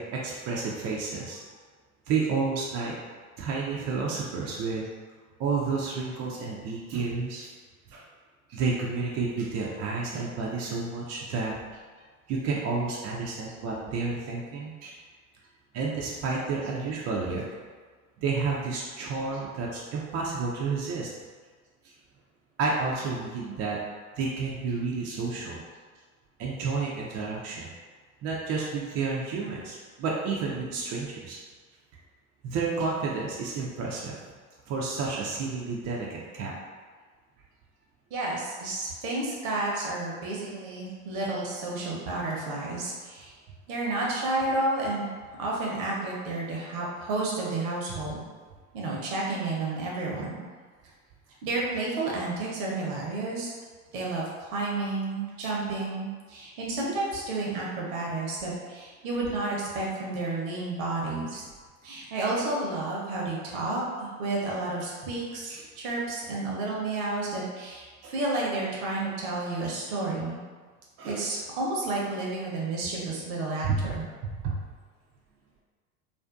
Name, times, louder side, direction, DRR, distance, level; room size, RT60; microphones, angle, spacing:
voice 1, 0.0-1.4 2.1-2.9 3.4-4.8 5.4-7.5 7.9-8.0 8.5-11.6 12.3-15.0 15.7-17.4 18.2-21.1 22.6-23.8 24.2-25.6 26.4-27.7 28.2-31.4 32.4-34.2 34.7-36.5 68.0-68.1 69.6-69.7 71.0-71.3 73.6-74.6, right 4 dB, 40° right, -3 dB, 0.5 m, -30 dB
voice 2, 38.1-43.3 43.7-45.1 45.4-48.2 48.7-50.4 51.4-53.5 53.9-61.4 61.8-70.4 71.0-74.1, right 2 dB, 70° right, -4 dB, 0.9 m, -31 dB
2.6 x 2.4 x 2.3 m, 1.5 s
hypercardioid pair, 80°, 42 cm